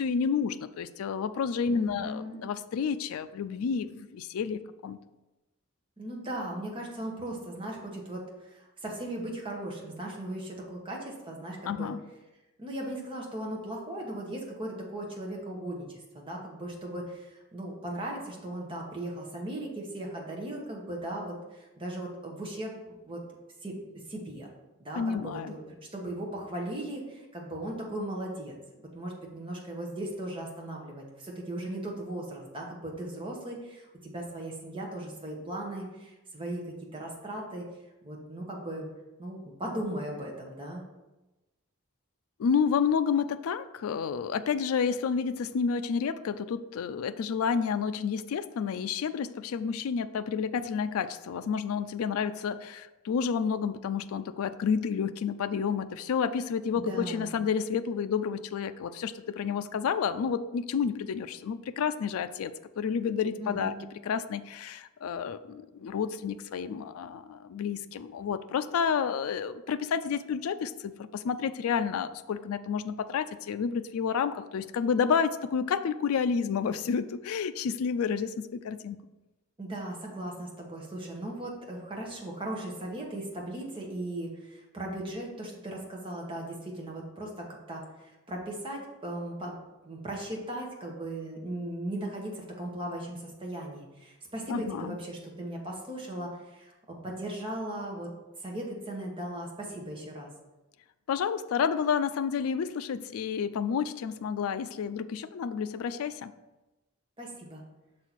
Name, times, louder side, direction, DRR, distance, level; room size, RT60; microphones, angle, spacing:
voice 1, 0.0-5.0 11.6-12.0 25.0-25.5 42.4-63.7 64.0-79.0 94.5-95.0 101.1-106.3, left 6 dB, 80° left, 12 dB, 0.3 m, -30 dB
voice 2, 1.7-2.4 6.0-11.9 12.6-22.7 23.0-23.2 23.6-24.5 24.8-28.6 28.9-36.6 36.9-37.6 38.0-38.9 39.2-40.8 56.8-57.4 63.4-63.9 79.6-89.5 89.8-98.1 98.4-100.3 107.2-107.6, right 1 dB, 25° right, -1 dB, 1.2 m, -38 dB
6.4 x 4.2 x 4.5 m, 1.0 s
head